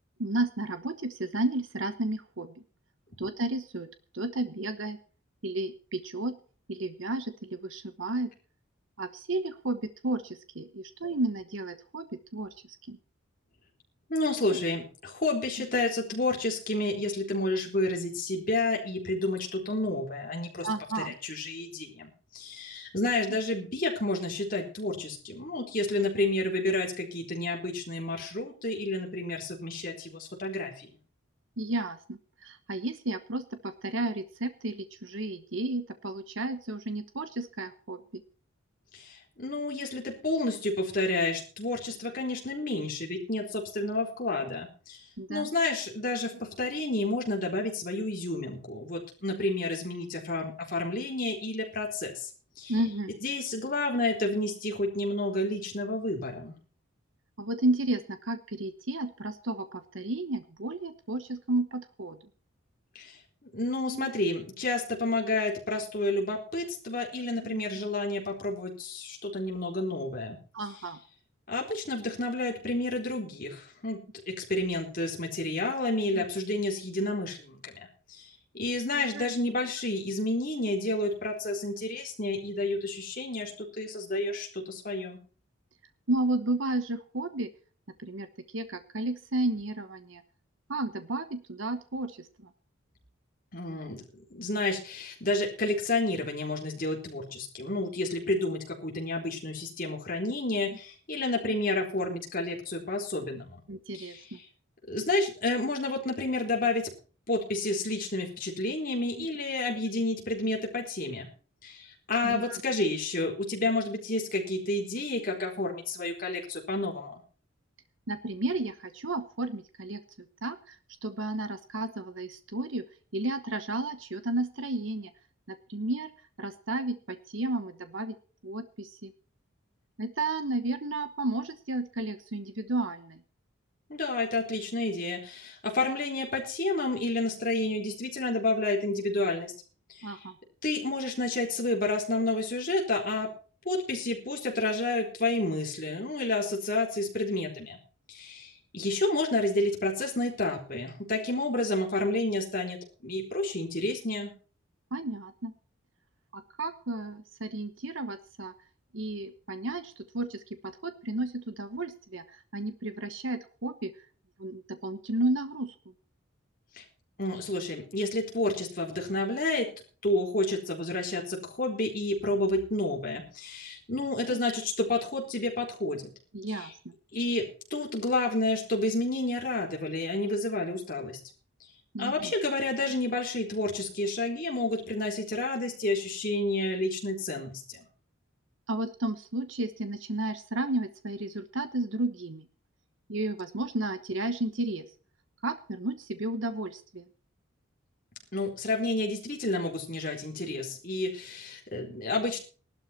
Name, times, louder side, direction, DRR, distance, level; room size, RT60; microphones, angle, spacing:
voice 1, 0.2-2.5 3.2-3.9 4.1-5.0 5.4-6.4 6.7-8.3 9.0-12.1 12.3-12.5 12.9-13.0 14.5-14.6 20.6-21.1 31.6-38.0 39.7-39.8 45.2-45.5 52.7-53.2 57.4-62.2 63.9-64.1 67.4-67.6 70.5-71.0 76.1-76.2 78.9-79.3 86.1-87.5 88.0-88.3 88.5-90.2 90.7-92.2 101.4-101.6 103.7-104.4 109.2-109.3 112.2-112.6 118.1-120.0 120.4-120.8 121.0-122.8 123.1-125.1 125.5-126.1 126.4-128.2 128.4-129.1 130.0-133.2 140.0-140.3 154.9-155.5 156.3-158.5 158.9-162.2 162.5-163.9 164.4-165.7 174.3-174.4 176.3-176.7 181.9-182.4 188.7-192.4 193.1-194.8 195.4-197.0, right 2 dB, 75° right, 10 dB, 1.1 m, -32 dB
voice 2, 14.1-20.7 21.0-30.9 38.9-45.0 45.3-52.3 52.6-52.7 53.2-56.5 62.9-70.4 71.5-74.0 74.3-78.3 78.5-85.2 93.5-94.0 94.3-103.6 103.9-104.5 104.9-106.9 107.3-111.3 111.6-117.2 133.9-139.5 139.9-140.3 140.6-143.3 143.6-147.8 148.1-152.8 153.0-154.3 166.8-166.9 167.2-169.7 170.0-176.1 176.5-176.7 177.1-177.5 177.7-181.2 182.0-187.8 198.3-202.4, left 2 dB, 45° left, 0 dB, 4.2 m, -30 dB
15.5 x 12.0 x 4.5 m, 0.39 s
head